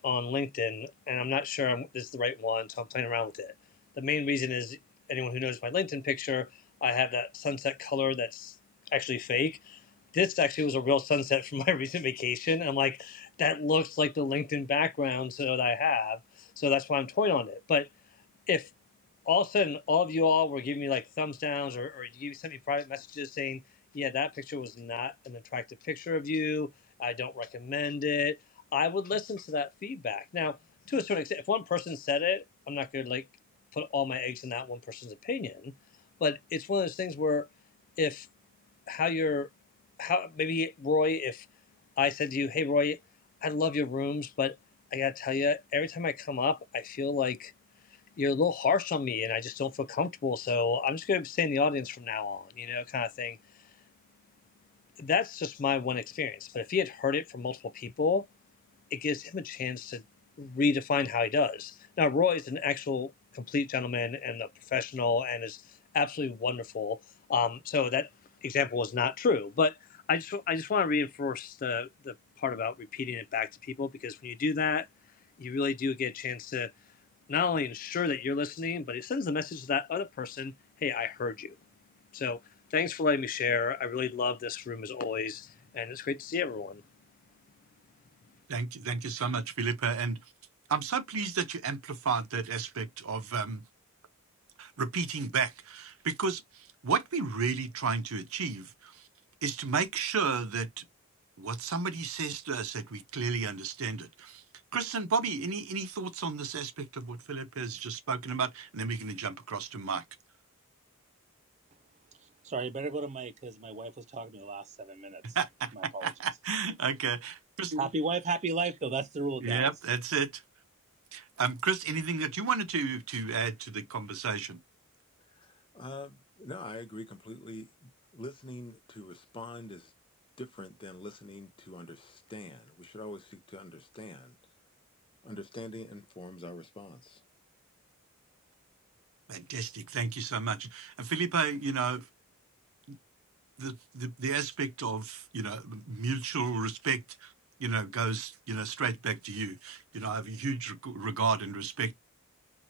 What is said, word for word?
on LinkedIn, and I'm not sure I'm, this is the right one, so I'm playing around with it. The main reason is, anyone who knows my LinkedIn picture, I have that sunset color that's actually fake. This actually was a real sunset from my recent vacation. I'm like, that looks like the LinkedIn background so that I have, so that's why I'm toying on it. But if all of a sudden all of you all were giving me like thumbs downs, or, or you sent me private messages saying, yeah, that picture was not an attractive picture of you, I don't recommend it, I would listen to that feedback. Now, to a certain extent, if one person said it, I'm not going to like put all my eggs in that one person's opinion. But it's one of those things where if how you're, how maybe Roy, if I said to you, hey, Roy, I love your rooms, but I got to tell you, every time I come up, I feel like you're a little harsh on me and I just don't feel comfortable. So I'm just going to stay in the audience from now on, you know, kind of thing. That's just my one experience. But if he had heard it from multiple people, it gives him a chance to redefine how he does. Now, Roy is an actual complete gentleman and a professional and is absolutely wonderful. Um, so that example was not true. But I just I just want to reinforce the, the part about repeating it back to people, because when you do that, you really do get a chance to not only ensure that you're listening, but it sends the message to that other person, hey, I heard you. So thanks for letting me share. I really love this room as always, and it's great to see everyone. Thank you, thank you so much, Philippa. And I'm so pleased that you amplified that aspect of um, repeating back, because what we're really trying to achieve is to make sure that what somebody says to us, that we clearly understand it. Chris and Bobby, any, any thoughts on this aspect of what Philippa has just spoken about? And then we're going to jump across to Mike. Sorry, you better go to Mike, because my wife was talking to me the last seven minutes. My apologies. Okay. Chris, happy wife, happy life, though. That's the rule, guys. Yep, that's it. Um, Chris, anything that you wanted to, to add to the conversation? Uh, no, I agree completely. Listening to respond is different than listening to understand. We should always seek to understand. Understanding informs our response. Fantastic. Thank you so much. And Philippa, you know, the, the the aspect of, you know, mutual respect, you know, goes, you know, straight back to you. You know, I have a huge regard and respect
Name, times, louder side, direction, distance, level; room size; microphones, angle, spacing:
voice 1, 0.0-3.5 4.0-4.8 5.1-6.5 6.8-8.5 8.9-9.8 10.1-16.2 16.6-17.9 18.5-18.7 19.3-23.6 23.9-26.7 27.0-28.4 28.7-30.6 30.9-33.2 33.7-35.7 36.2-37.5 38.0-38.3 38.9-39.5 40.0-41.5 42.0-43.0 43.4-44.6 44.9-47.5 48.2-53.4 55.0-58.3 58.9-60.0 60.4-65.6 65.9-67.0 67.3-68.1 68.4-69.8 70.1-74.9 75.4-76.7 77.3-80.5 80.8-81.5 82.1-82.4 82.7-85.5 85.7-86.8, left 5 dB, 40° left, 0.3 m, -30 dB
voice 2, 88.5-90.2 90.7-93.6 94.6-99.0 99.4-100.8 101.4-104.4 104.7-110.0 115.2-115.7 116.0-117.9 119.4-120.4 121.1-124.6 139.3-142.0 142.9-143.0 143.6-147.3 147.6-151.9, right 5 dB, 80° right, 0.7 m, -32 dB
voice 3, 112.4-115.4 115.7-116.1 117.8-119.7, right 3 dB, 30° right, 0.4 m, -34 dB
voice 4, 125.3-129.9 130.4-134.4 135.2-137.2, left 1 dB, 25° left, 0.7 m, -45 dB
4.6 x 2.8 x 2.8 m
head